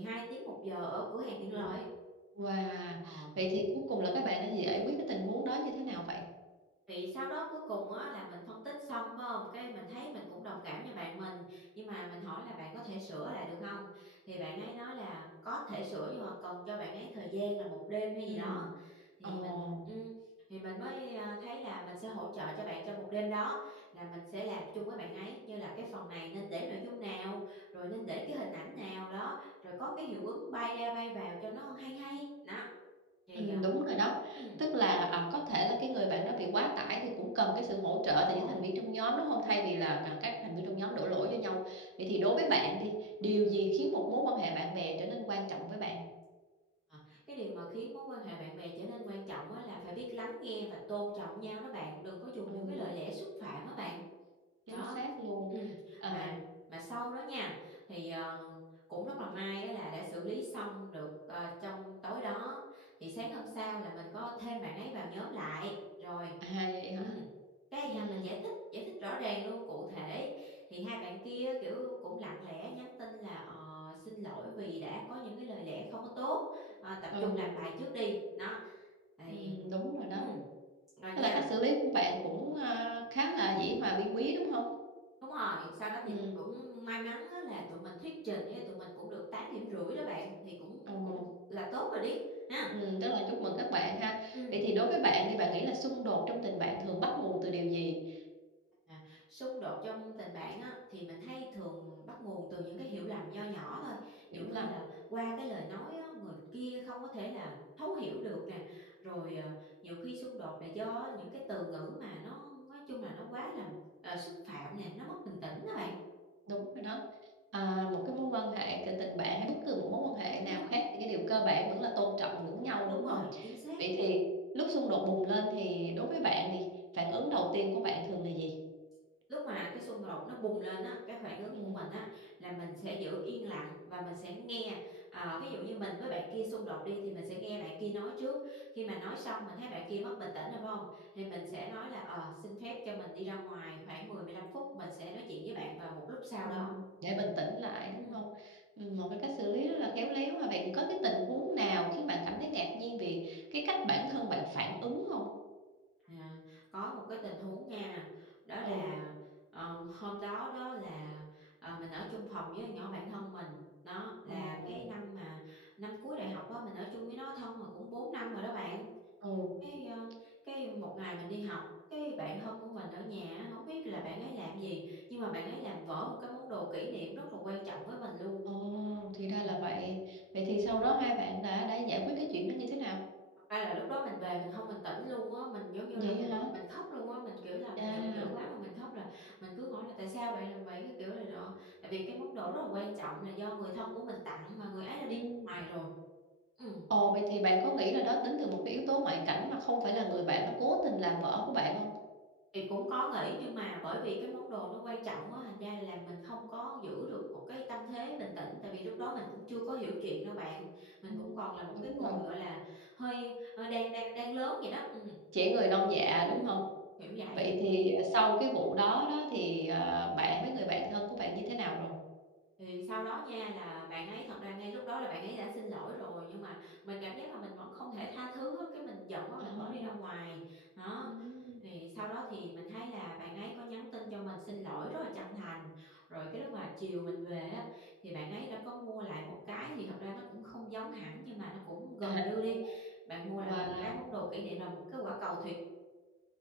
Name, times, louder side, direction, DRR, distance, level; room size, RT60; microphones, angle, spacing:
voice 1, 0.0-1.8 3.0-3.3 6.9-20.1 20.5-32.6 33.3-33.6 34.4-34.6 38.3-38.6 46.9-54.0 54.7-55.0 55.5-56.4 56.7-58.6 58.9-65.7 66.0-66.6 67.0-67.2 67.7-78.9 79.2-79.6 80.1-80.4 81.0-81.5 85.2-91.2 91.5-92.7 94.3-94.6 98.9-113.8 114.0-116.0 120.3-120.7 122.8-123.8 129.3-146.7 147.1-147.2 148.0-148.2 156.1-159.1 159.5-168.9 169.6-171.6 171.9-178.5 179.3-179.6 183.5-195.2 195.4-195.9 196.6-196.9 202.5-215.2 216.2-216.6 217.0-217.5 222.6-231.4 231.6-245.5, right 1 dB, ahead, -12 dB, 0.9 m, -42 dB
voice 2, 2.4-6.2 18.3-18.7 19.2-19.9 33.3-46.0 52.5-52.9 54.7-55.5 56.0-56.4 66.4-67.2 67.8-68.3 77.1-77.6 79.3-80.2 81.2-84.7 86.0-86.3 90.9-91.3 92.7-98.2 104.3-104.8 116.5-117.0 117.5-123.2 123.8-124.2 124.5-126.6 126.9-128.5 131.5-131.8 146.4-148.3 148.8-155.3 158.6-158.9 164.3-164.8 169.2-169.5 178.5-183.0 185.9-186.5 187.8-188.4 195.1-195.5 196.9-201.9 211.1-211.4 211.7-212.2 215.3-216.6 217.3-221.9 229.4-229.9 231.0-231.7 242.0-242.2 243.4-243.9, right 1 dB, 65° right, 2 dB, 0.5 m, -34 dB
2.9 x 2.4 x 3.4 m, 1.3 s
head